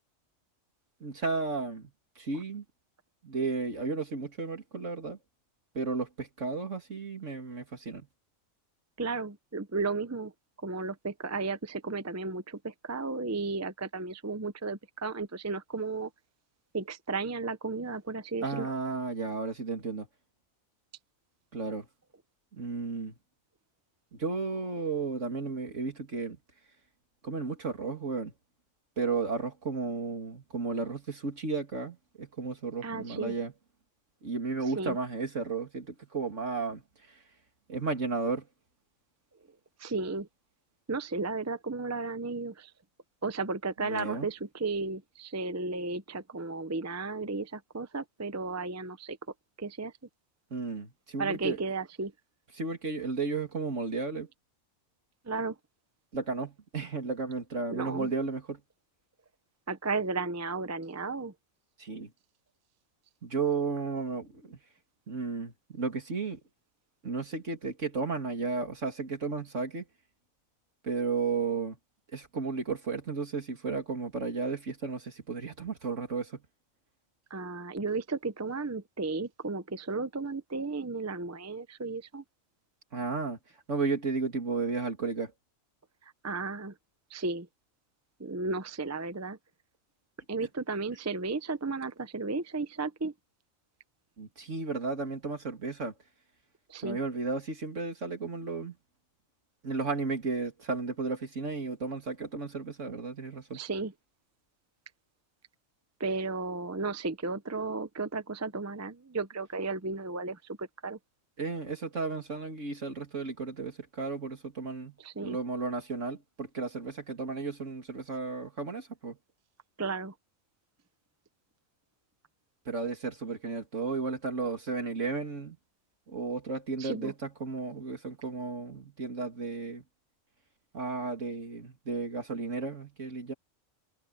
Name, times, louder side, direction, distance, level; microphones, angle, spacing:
voice 1, 1.0-1.9 2.2-2.6 3.2-5.2 5.7-8.1 18.4-20.1 21.5-21.9 22.5-23.2 24.1-26.4 27.2-28.3 29.0-33.5 34.2-37.2 37.7-38.5 43.8-44.3 50.5-51.6 52.5-54.3 56.1-58.6 61.8-62.1 63.2-64.6 65.1-66.4 67.0-69.9 70.8-71.8 72.1-76.4 82.9-83.4 83.7-85.3 94.2-95.9 96.8-98.8 99.6-103.6 111.4-115.0 115.2-119.2 122.6-125.6 126.1-129.8 130.7-133.3, right 4 dB, 60° right, 3.1 m, -33 dB
voice 2, 9.0-10.3 10.6-16.1 16.7-18.7 32.8-33.3 34.8-35.0 39.8-40.3 40.9-42.7 43.2-49.2 49.6-49.9 51.2-52.1 55.3-55.5 57.7-58.1 59.7-61.3 77.3-82.2 86.2-86.7 87.1-87.5 88.2-89.4 90.3-93.1 96.7-97.0 103.5-103.9 106.0-111.0 115.0-115.4 119.8-120.1 126.8-127.1, right 3 dB, 15° right, 0.6 m, -34 dB
omnidirectional pair, 1.4 m